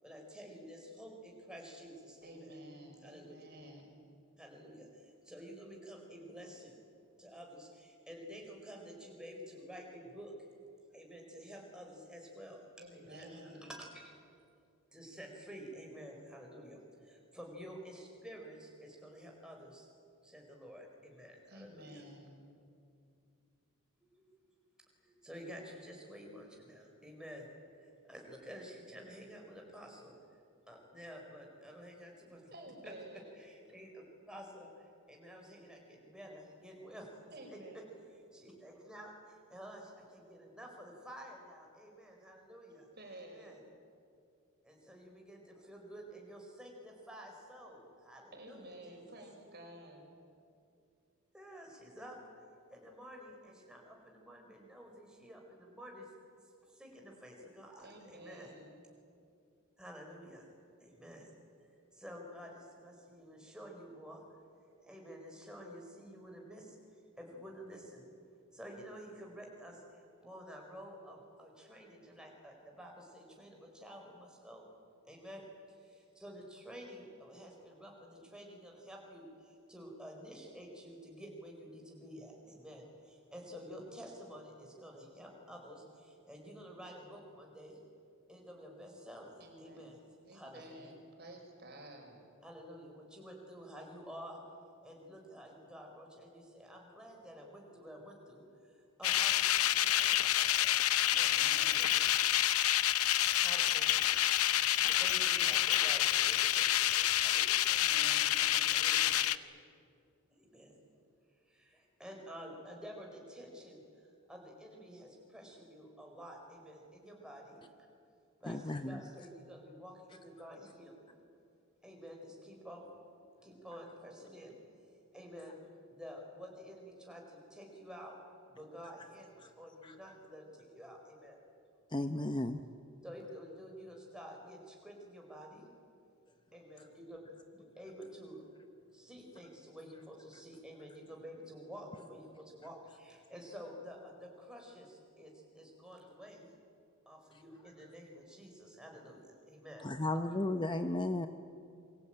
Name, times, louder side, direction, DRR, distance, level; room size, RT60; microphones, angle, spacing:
voice 1, 0.0-2.6 3.0-3.4 4.4-6.8 7.2-10.5 10.9-14.2 14.9-19.9 20.2-22.0 24.2-24.3 25.0-27.5 27.7-30.1 30.7-32.5 32.8-32.9 33.3-37.8 38.3-42.9 43.3-43.6 44.6-49.0 51.3-56.1 56.4-58.7 59.8-60.5 60.8-61.3 61.6-64.2 64.8-68.0 68.5-74.7 75.1-87.8 88.3-90.0 90.3-90.8 92.4-94.4 94.8-102.1 103.4-104.1 104.7-107.7 110.3-110.8 111.4-117.6 118.4-121.2 121.8-124.6 125.1-125.6 125.9-128.2 128.5-131.4 133.0-135.7 136.3-138.4 138.9-146.5 147.0-150.1, equal, 5° right, 0 dB, 4.5 m, -51 dB
voice 2, 2.2-4.0 12.8-13.7 21.5-22.5 32.5-33.4 37.3-37.9 42.7-43.6 48.3-50.2 57.8-58.8 89.4-89.9 90.2-92.2 101.1-102.0 107.7-109.2, right 1 dB, 45° right, 2 dB, 5.4 m, -52 dB
sound 1, 99.0-109.4, left 12 dB, 80° left, 0.8 m, -28 dB
voice 3, 118.5-119.0 129.4-129.5 129.8-129.9 131.9-132.6 149.8-151.3, left 1 dB, 20° left, 8 dB, 0.7 m, -34 dB
27.5 x 23.0 x 8.9 m, 2.4 s
head